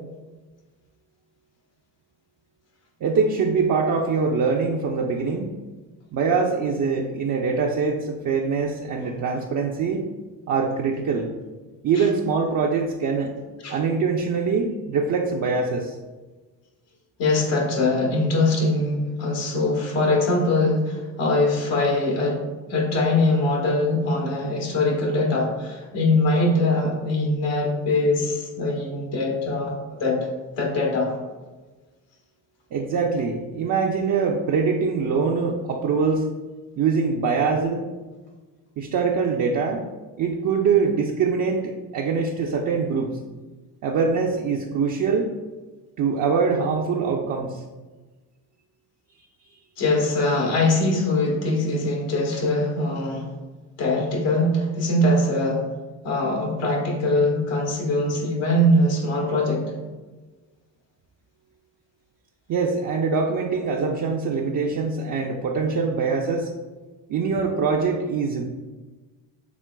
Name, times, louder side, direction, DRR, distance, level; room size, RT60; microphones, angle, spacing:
voice 1, 3.0-5.5 6.1-10.1 10.5-11.3 11.8-13.3 13.7-15.9 32.7-36.3 36.8-37.8 38.8-39.9 40.2-43.2 43.8-45.3 46.0-47.6 62.5-66.5 67.1-68.5, right 5 dB, 45° right, -1 dB, 0.6 m, -23 dB
voice 2, 17.2-22.4 22.7-30.2 30.6-31.1 49.8-53.3 53.8-55.6 56.0-59.6, left 2 dB, 75° left, -1 dB, 1.3 m, -22 dB
6.1 x 3.6 x 2.3 m, 1.3 s
supercardioid pair, 70°, 43 cm